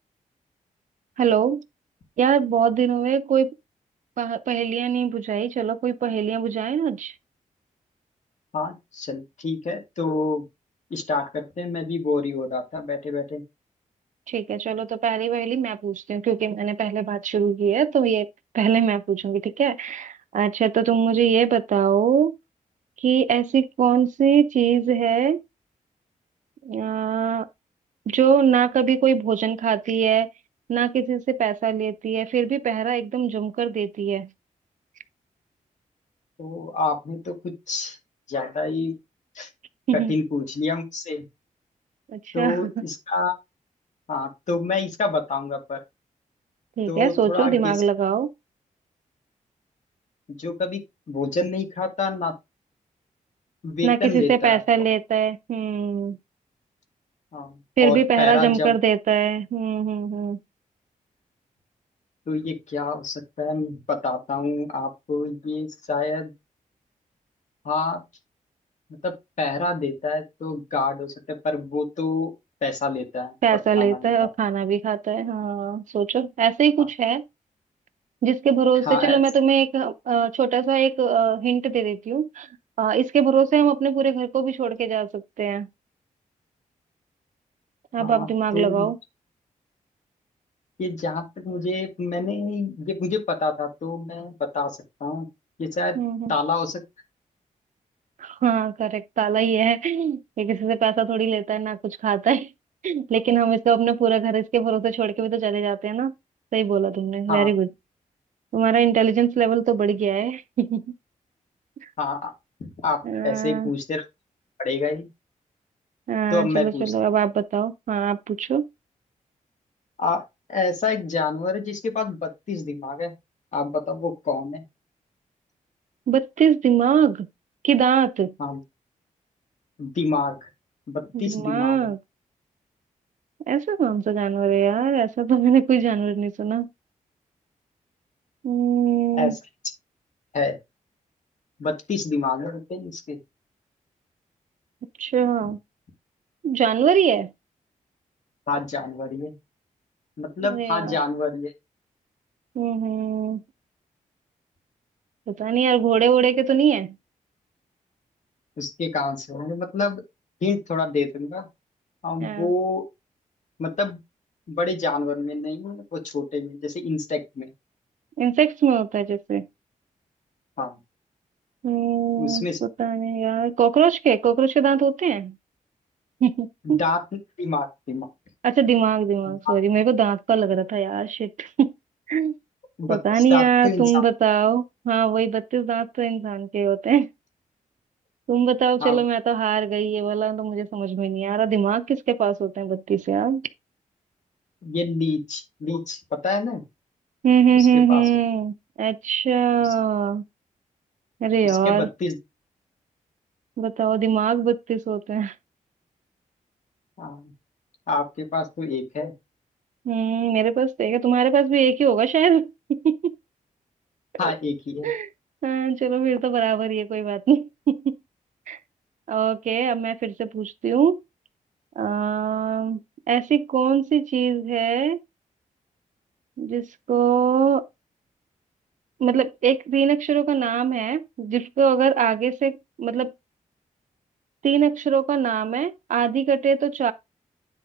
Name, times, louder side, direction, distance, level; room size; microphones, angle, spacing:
voice 1, 1.2-1.6 2.2-3.5 4.2-7.1 14.3-18.3 18.5-22.3 23.0-25.4 26.6-27.5 28.1-30.3 30.7-34.3 39.9-40.1 42.1-42.7 46.8-48.3 53.8-56.2 57.8-60.4 73.4-77.2 78.2-82.5 82.8-85.7 87.9-89.0 96.0-96.3 98.2-102.5 102.8-106.1 106.5-107.7 108.5-110.8 111.8-111.9 113.0-113.7 116.1-118.6 126.1-127.3 127.6-128.3 131.1-132.0 133.5-136.7 138.4-139.4 145.0-145.6 146.4-147.3 150.5-151.0 152.6-153.4 155.3-156.9 162.2-162.5 168.2-169.5 171.6-175.3 176.2-176.8 178.4-181.7 182.1-182.3 182.9-187.1 188.3-193.4 197.2-200.2 201.2-201.9 203.6-205.3 209.9-213.1 214.2-214.3 214.8-215.1 215.4-217.9 218.5-218.6 219.1-221.0 221.8-222.8 223.1-225.0 226.4-227.7 229.0-233.1 234.4-236.9, right 8 dB, 65° right, 0.6 m, -22 dB
voice 2, 8.5-10.4 10.9-13.4 36.4-38.0 38.3-38.9 39.4-39.5 39.9-41.2 42.3-43.4 44.1-45.8 46.9-47.7 50.4-50.8 51.1-52.3 53.6-54.6 57.3-58.7 62.3-66.3 67.6-68.0 69.0-72.3 72.6-74.3 78.9-79.2 88.0-88.9 90.8-95.3 95.6-96.0 96.3-96.8 107.3-107.5 112.0-112.3 112.6-114.0 114.6-115.1 116.3-116.9 120.0-123.1 123.5-124.6 128.4-128.6 129.8-130.5 130.9-131.9 139.2-139.3 140.3-140.6 141.6-143.2 148.5-149.3 150.2-151.5 158.6-160.0 160.4-161.5 162.0-162.8 163.6-164.0 164.5-167.5 170.6-170.8 172.2-172.6 176.6-177.0 177.4-178.1 179.5-179.6 182.8-184.0 188.8-189.0 194.6-196.6 197.6-198.0 201.4-202.2 207.0-207.3 207.9-209.1 214.2-214.9, left 3 dB, 60° left, 2.2 m, -27 dB
9.9 x 3.5 x 4.9 m
wide cardioid pair, 160°, 14 cm